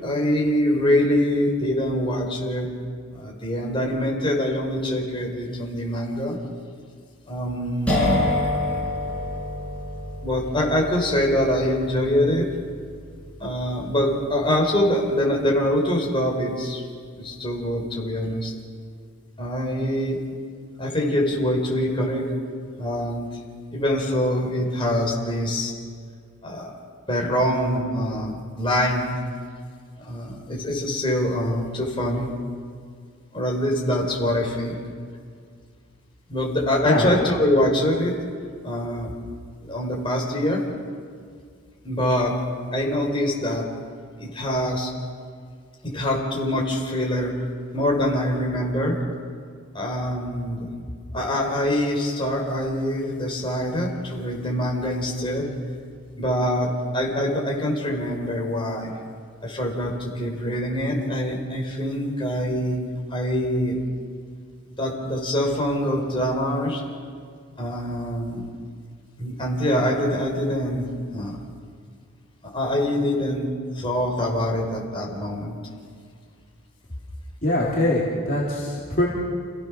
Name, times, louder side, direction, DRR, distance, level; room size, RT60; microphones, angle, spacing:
voice 1, 0.0-2.7 3.1-6.4 7.3-8.2 10.2-12.4 13.4-16.8 17.2-18.5 19.4-20.2 20.8-22.3 22.8-23.3 23.7-25.7 26.4-26.7 27.1-29.2 30.0-32.3 33.3-34.8 36.3-38.1 38.6-39.1 39.6-40.6 41.8-42.3 42.7-43.7 44.2-44.9 45.8-47.5 47.7-48.9 49.7-50.6 51.1-55.5 56.2-58.9 59.4-62.8 63.1-63.8 64.8-66.8 67.6-68.5 69.2-71.4 72.4-73.5 73.7-75.5, left 1 dB, 25° left, -1 dB, 4.2 m, -24 dB
sound 1, 7.9-15.4, left 1 dB, 5° left, 6.2 m, -29 dB
voice 2, 77.4-79.1, left 1 dB, 40° left, -5 dB, 3.3 m, -22 dB
28.0 x 18.0 x 6.2 m, 2.1 s
head